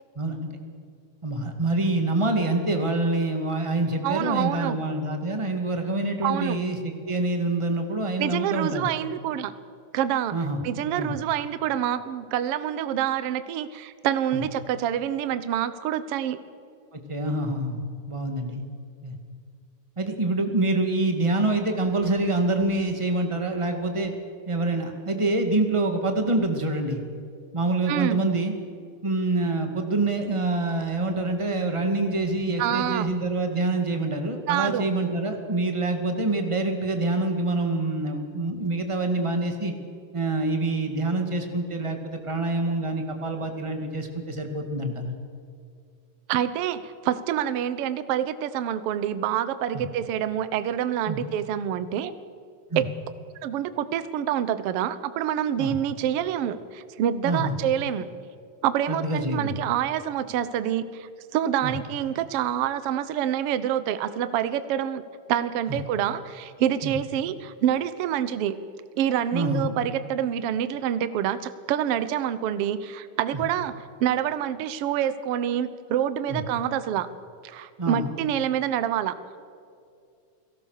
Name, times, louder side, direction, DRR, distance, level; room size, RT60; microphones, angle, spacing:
voice 1, 1.2-8.9 10.3-10.6 11.0-11.1 14.3-14.4 16.9-17.8 18.1-18.6 19.0-19.1 20.0-24.1 24.5-27.0 27.5-28.5 29.0-39.7 40.1-45.2 49.7-49.9 51.1-51.2 52.7-52.8 55.6-55.8 57.2-57.5 58.9-59.6 61.6-61.7 65.7-65.8 66.8-66.9 69.3-69.6 76.3-76.4 77.8-78.1, right 2 dB, 10° right, 4 dB, 1.5 m, -26 dB
voice 2, 4.0-4.8 6.2-6.6 8.2-9.5 9.9-10.4 10.6-16.4 27.9-28.2 32.6-33.1 34.5-34.9 46.3-52.1 52.7-52.9 53.4-58.1 58.6-65.0 65.3-68.6 69.0-77.1 77.4-79.1, right 10 dB, 70° right, 13 dB, 1.4 m, -27 dB
29.5 x 18.0 x 6.7 m, 2.4 s
omnidirectional pair, 3.9 m